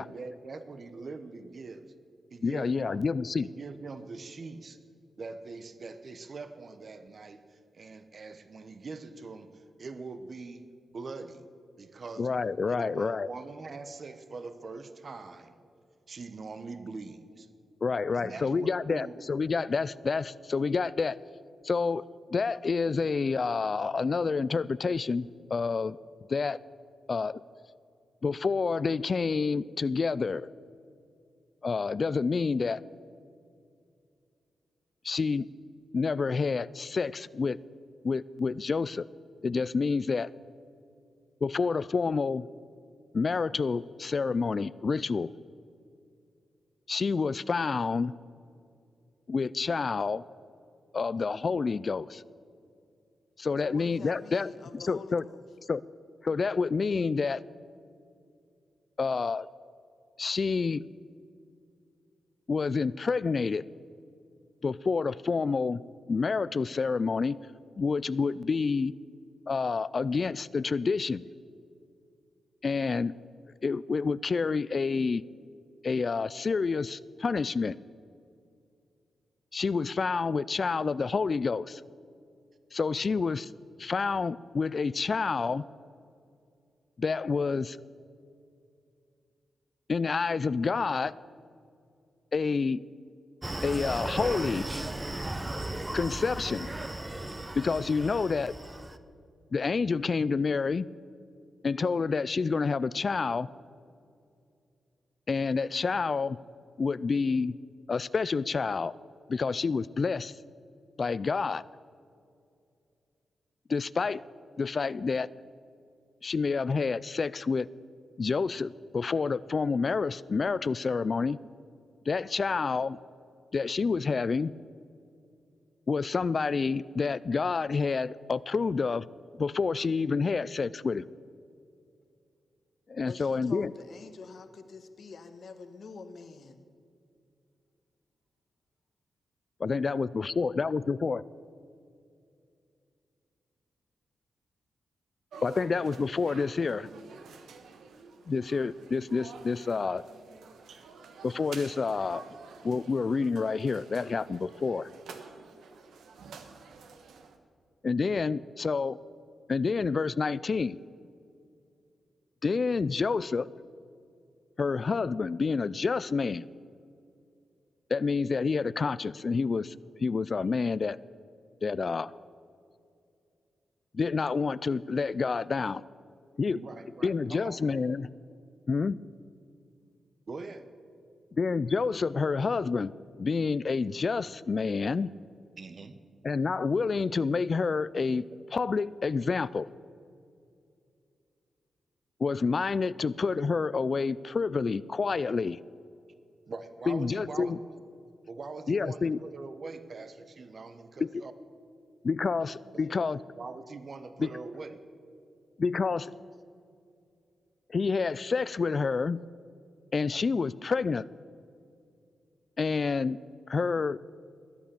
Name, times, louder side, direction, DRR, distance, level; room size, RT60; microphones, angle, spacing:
voice 1, 0.0-1.9 2.3-3.0 3.4-4.8 5.2-10.6 10.9-11.4 11.8-12.3 12.7-15.6 16.1-17.5 18.1-19.1 176.5-177.6 180.3-180.7 185.6-186.0 196.5-197.8 198.3-201.3 202.7-203.0 203.3-204.8, right 4 dB, 55° right, 11 dB, 1.0 m, -43 dB
voice 2, 2.4-3.5 12.2-13.3 17.8-21.2 21.6-22.0 22.3-26.0 26.3-26.6 27.1-27.4 28.2-30.5 31.6-32.8 35.0-35.5 35.9-37.6 38.0-39.1 39.4-40.3 41.4-42.5 43.1-45.3 46.9-48.1 49.3-50.2 50.9-52.2 53.4-54.5 54.8-55.2 55.7-55.8 56.2-57.4 59.0-59.5 60.2-60.8 62.5-63.6 64.6-65.8 66.1-67.4 67.8-68.9 69.5-71.2 72.6-73.1 73.6-75.2 75.8-77.8 79.5-81.8 82.7-83.5 83.8-85.6 87.0-87.8 89.9-91.1 92.3-92.8 93.6-94.7 95.9-96.7 97.6-98.5 99.5-100.9 101.6-103.5 105.3-106.4 106.8-107.5 107.9-108.9 109.3-110.4 111.0-111.6 113.7-114.2 114.6-115.3 116.2-117.7 118.2-121.4 122.1-123.0 123.5-124.5 125.9-129.1 129.4-131.1 132.9-133.7 139.6-141.2 145.4-146.9 148.3-150.0 151.2-152.2 152.6-154.9 157.8-159.0 159.5-160.8 162.4-163.5 164.6-166.4 167.9-169.7 170.0-171.0 171.6-172.1 173.9-175.8 176.4-176.6 177.0-178.1 178.7-179.0 181.3-182.9 183.2-185.1 186.2-188.2 188.5-189.7 192.2-195.6 196.9-197.6 198.7-199.2 201.0-201.1 202.0-203.2 204.2-204.3 205.6-206.1 207.7-209.2 209.9-211.1 212.6-213.2 213.5-214.0, left 4 dB, 50° left, 18 dB, 0.3 m, -28 dB
voice 3, 53.6-55.5 133.1-136.7, left 4 dB, 65° left, 9 dB, 1.3 m, -46 dB
Screaming, 93.4-99.0, right 1 dB, 20° right, 0.9 m, -36 dB
sound 1, 145.3-157.4, right 5 dB, 85° right, 1.2 m, -49 dB
20.0 x 9.0 x 6.9 m, 2.5 s
cardioid pair, 60°, 0 cm